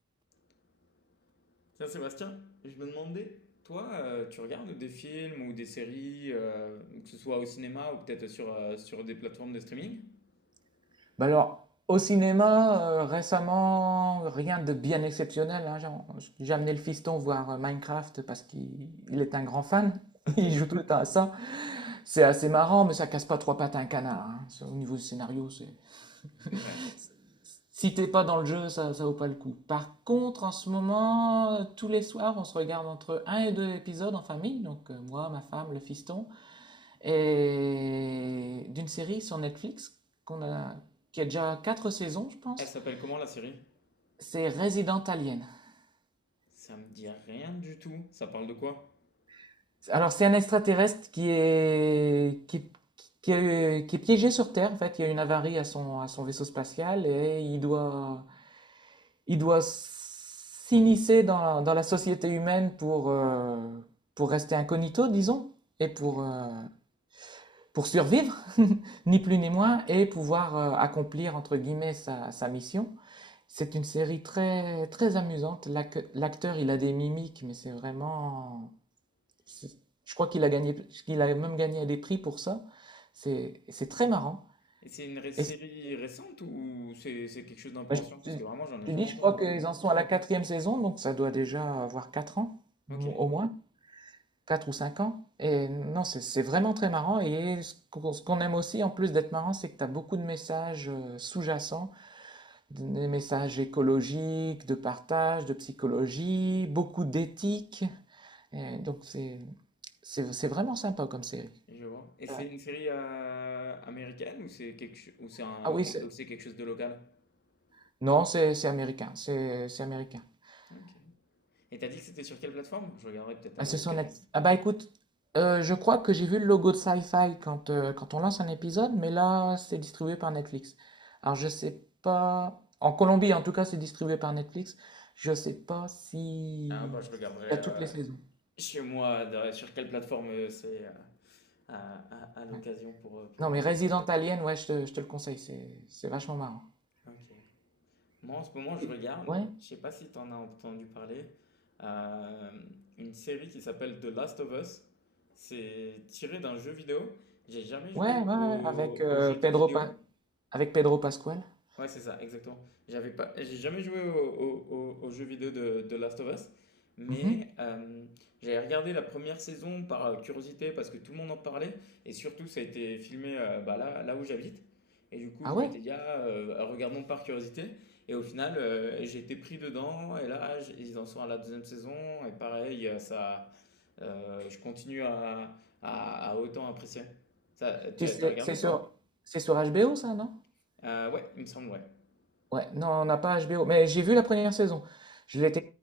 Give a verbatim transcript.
Tiens Sébastien, je me demandais, toi, euh, tu regardes des films ou des séries, euh, que ce soit au cinéma ou peut-être sur, euh, sur des plateformes de streaming? Bah alors, au cinéma, euh, récemment, rien de bien exceptionnel, hein. J'ai j'ai amené le fiston voir euh, Minecraft parce qu'il il est un grand fan. Il joue tout le temps à ça. C'est assez marrant, mais ça casse pas trois pattes à un canard, hein. Ça, au niveau du scénario, c'est. Ouais. Si t'es pas dans le jeu, ça, ça vaut pas le coup. Par contre, en ce moment, euh, tous les soirs, on se regarde entre un et deux épisodes en famille. Donc, euh, moi, ma femme, le fiston. Et d'une série sur Netflix qu'on a, qui a déjà quatre saisons, je Elle pense. s'appelle comment la série? C'est Resident Alien. Ça me dit rien du tout. Ça parle de quoi? Alors, c'est un extraterrestre qui est, qui, est- qui est, qui est piégé sur Terre. En fait, il y a une avarie à son, à son vaisseau spatial et il doit, il doit s'immiscer dans, la- dans la société humaine pour, euh, pour rester incognito, disons, et pour, euh, pour survivre, ni plus ni moins, et pouvoir euh, accomplir, entre guillemets, sa, sa mission. C'est une série très, très amusante. L'ac- L'acteur, il a des mimiques, mais c'est vraiment... c'est- Je crois qu'il a gagné, qu'il a même gagné des prix pour ça. C'est, c'est très marrant. Et c'est une ré- Et c- série récente ou c'est c'est quelque chose d'un peu bah, je, ancien? Parce que vraiment, j'en ai je jamais dis, je crois entendu parler. qu'ils en sont à la quatrième saison, donc ça doit déjà avoir quatre ans, Ok. au moins, quatre ou cinq ans. Et non, c'est c'est vraiment très marrant. Et ce qu'on ce qu'on aime aussi, en plus d'être marrant, c'est que tu as beaucoup de messages euh, sous-jacents, des messages écologiques, de partage, de psychologie, beaucoup d'éthique. Et donc c'est c'est c'est vraiment sympa comme série. Je vois. Et c'est une série euh, américaine ou c'est quelque, cho- ou c'est Ah oui, un, ou c'est c'est quelque chose de local? non, c'est c'est américain, c'est c'est américain. Ok. Et t'as dit que c'était sur quelle plateforme? Je regarderai peut-être Ah, ce après sont quelle. Net- ah bah écoute, euh, je crois que j'ai vu le logo de Sci-Fi quand, euh, quand on lance un épisode, mais là c'est distribué par Netflix. Alors je sais pas, en Colombie en tout cas c'est distribué par Netflix. Je sais pas si Ah bah je regarderai il y a toutes les euh, saisons. chez moi de- sur quelle plateforme euh, c'est euh, à, à- à Ouais. l'occasion pour, euh, pour Non mais regarder. Resident Alien, ouais, je te, je te le conseille, c'est c'est vachement marrant. Ok. Moi, en ce moment, je regarde, Ouais. je sais pas si tu en as entendu parler, euh, une série qui s'appelle The Last of Us. C'est tiré d'un jeu vidéo. J'ai jamais joué Ouais, ouais, ouais, avec au, au euh, jeu de Pedro Pa- vidéo. avec Pedro Pascual. Ouais, c'est ça, exactement. J'avais pas, j'ai jamais joué au, au, au- au jeu vidéo de, de Last of Us, Mhm. mais euh, j'avais regardé la première saison par euh, curiosité parce que tout le monde en parlait et surtout ça a été filmé euh, bah, là, là où j'habite. Et du coup, Ah je ouais? m'étais dit, ah, euh, regardons par curiosité. Et au final, euh, j'ai été pris dedans. Et là, j- ils en sont à la deuxième saison. Et pareil, euh, ça, euh, je continue à, à, à autant apprécier. Ça, tu Tu as, t'as sais, regardé c'est ou pas? sur c'est sur H B O ça, non? Euh, ouais, il me semble, ouais. Ouais, non, on n'a pas H B O, mais j'ai vu la première saison. Je l'étais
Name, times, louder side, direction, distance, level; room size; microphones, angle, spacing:
voice 1, 1.8-10.2 20.3-20.6 26.5-26.9 42.6-43.7 46.6-48.9 66.0-66.2 84.8-89.5 92.9-93.2 111.7-117.2 120.7-121.1 121.7-124.1 136.7-138.0 138.6-143.6 147.0-147.5 148.2-151.4 151.8-154.8 155.4-159.9 161.8-166.6 167.0-174.7 175.1-183.7 184.0-187.2 187.6-188.8 190.8-192.1, left 3 dB, 50° left, 1.1 m, -38 dB
voice 2, 11.2-11.6 11.9-20.0 20.3-26.1 26.4-26.9 27.8-36.8 37.0-39.9 40.3-40.8 41.1-42.6 44.2-45.6 49.4-49.5 49.9-52.6 53.2-58.2 59.3-60.4 60.6-63.8 64.2-65.5 65.8-66.7 67.2-67.5 67.7-78.7 79.6-79.7 80.1-84.4 85.4-85.5 87.9-88.4 88.9-92.5 92.9-93.5 94.0-94.1 94.5-102.4 102.7-107.9 108.2-109.5 110.1-111.5 112.3-112.4 115.6-116.1 118.0-120.1 120.5-120.6 123.6-124.1 124.3-124.8 125.3-130.7 131.0-131.7 132.0-137.0 137.5-138.2 142.5-142.6 143.4-145.7 146.0-146.6 148.8-148.9 149.3-149.5 157.9-159.9 160.5-161.4 167.1-167.4 175.4-175.8 188.0-188.8 189.3-190.3 192.5-195.6, right 2 dB, 20° right, 0.7 m, -29 dB
13.5 x 9.6 x 2.4 m
head